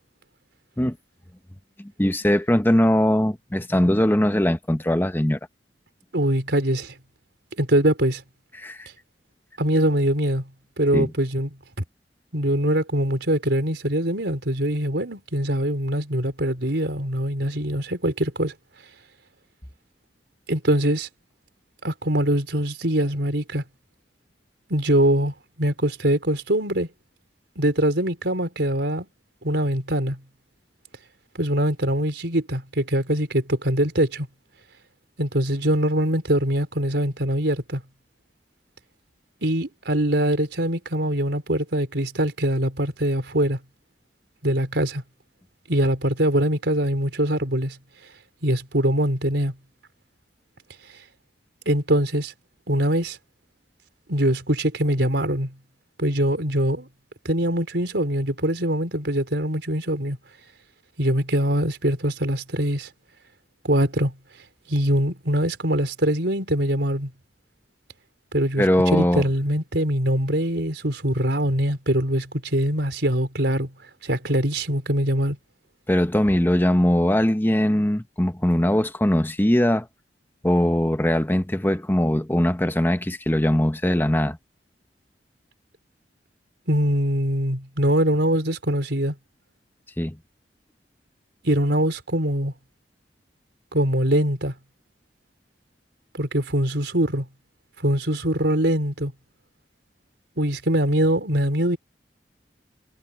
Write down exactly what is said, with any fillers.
Mm. Y usted de pronto no, estando solo, no se la encontró a la señora. Uy, cállese. Entonces, vea pues, a mí eso me dio miedo, pero Sí. pues yo, yo no era como mucho de creer en historias de miedo, entonces yo dije, bueno, quién sabe, una señora perdida, una vaina así, no sé, cualquier cosa. Entonces, a como a los dos días, marica, yo me acosté de costumbre. Detrás de mi cama quedaba una ventana, pues una ventana muy chiquita que queda casi que tocando el techo. Entonces yo normalmente dormía con esa ventana abierta. Y a la derecha de mi cama había una puerta de cristal que da a la parte de afuera de la casa. Y a la parte de afuera de mi casa hay muchos árboles y es puro monte, nea. Entonces, una vez yo escuché que me llamaron. Pues yo, yo tenía mucho insomnio. Yo por ese momento empecé a tener mucho insomnio. Y yo me quedaba despierto hasta las tres, cuatro. Y un- una vez como a las tres y veinte me llamaron. Pero yo escuché Pero, literalmente mi nombre susurrado, nea. Pero lo escuché demasiado claro. O sea, clarísimo que me llamaron. pero Tommy, ¿lo llamó alguien como con una voz conocida o realmente fue como una persona X que lo llamó a usted de la nada? Mm, no, era una voz desconocida. Sí. Y era una voz como, como lenta. Porque fue un susurro. Fue un susurro lento. Uy, es que me da miedo, me da miedo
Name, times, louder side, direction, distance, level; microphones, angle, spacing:
voice 1, 1.8-5.4 8.6-8.9 10.9-11.1 68.6-69.2 75.9-79.9 80.4-84.4 90.0-90.2, left 1 dB, 10° left, 1.0 m, -21 dB
voice 2, 6.1-6.9 7.6-8.2 9.6-10.5 10.8-11.5 12.3-18.5 20.5-21.1 21.8-23.6 24.7-26.9 27.6-29.1 29.4-30.2 31.3-34.3 35.2-37.8 39.4-43.6 44.4-45.0 45.7-47.8 48.4-49.5 51.7-52.3 52.7-53.2 54.1-55.5 56.0-56.9 57.2-60.2 61.0-62.9 63.6-64.1 64.7-67.1 68.3-68.7 68.9-73.7 74.0-75.4 86.7-89.1 91.4-92.5 93.7-94.5 96.1-97.3 97.8-99.1 100.4-101.8, right 1 dB, 80° right, 4.0 m, -23 dB
head